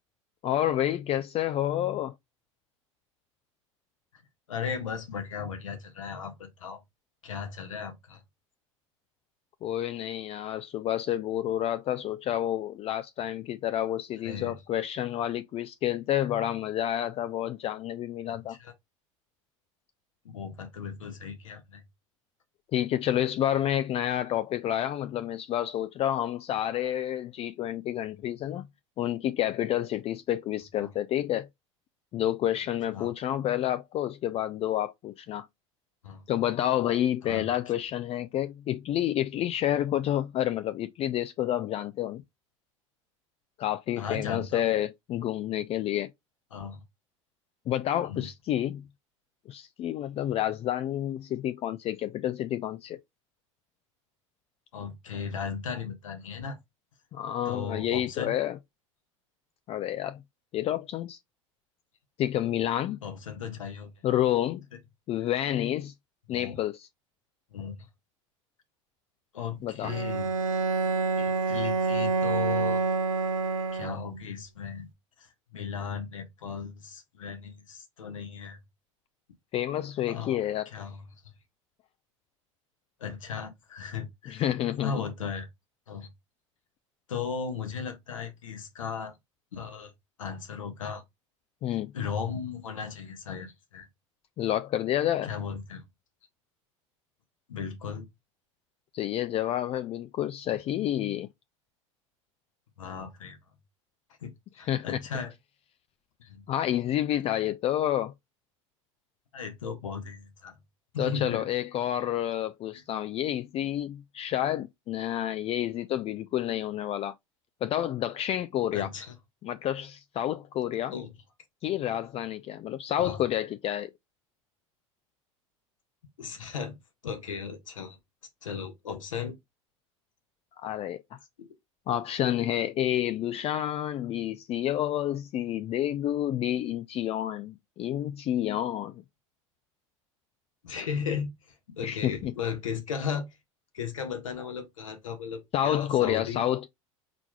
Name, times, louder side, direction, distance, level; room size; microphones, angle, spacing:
voice 1, 0.4-2.1 9.6-18.6 22.7-28.7 29.0-31.5 32.1-35.5 36.3-42.2 43.6-46.1 47.7-48.8 49.5-53.0 57.1-58.6 59.7-60.2 60.5-61.2 62.2-63.0 64.0-64.7 65.1-65.9 66.3-66.9 69.6-69.9 79.5-80.6 84.3-85.0 91.6-91.9 94.4-95.3 98.9-101.3 104.7-105.0 106.5-108.1 111.0-117.1 117.6-118.9 119.4-120.9 121.6-123.9 130.6-131.0 131.9-139.0 141.8-142.3 145.5-146.7, left 12 dB, 40° left, 0.4 m, -29 dB
voice 2, 4.5-6.8 7.2-8.2 14.2-14.5 18.2-18.7 20.2-21.8 30.8-30.9 32.9-33.1 36.0-36.2 37.2-37.5 44.0-44.7 46.5-46.8 48.1-48.3 54.7-56.6 57.4-58.3 63.0-63.9 66.3-66.6 67.5-67.9 69.3-70.3 71.2-72.8 73.7-74.9 75.2-78.6 80.1-80.4 80.6-81.0 83.0-84.4 84.8-85.5 85.9-86.1 87.1-89.1 89.5-89.9 90.2-91.0 91.9-93.9 95.2-95.8 97.5-98.1 102.8-103.4 104.2-105.3 106.2-106.4 109.3-110.6 110.9-111.4 112.7-112.8 118.7-119.1 120.9-121.1 123.0-123.2 126.2-128.0 128.4-129.4 131.4-131.5 140.6-143.3 143.7-146.4, left 6 dB, 85° left, 1.4 m, -36 dB
Bowed string instrument, 69.8-74.3, right 4 dB, 85° right, 1.2 m, -27 dB
4.6 x 4.0 x 2.3 m
hypercardioid pair, 80°, 16 cm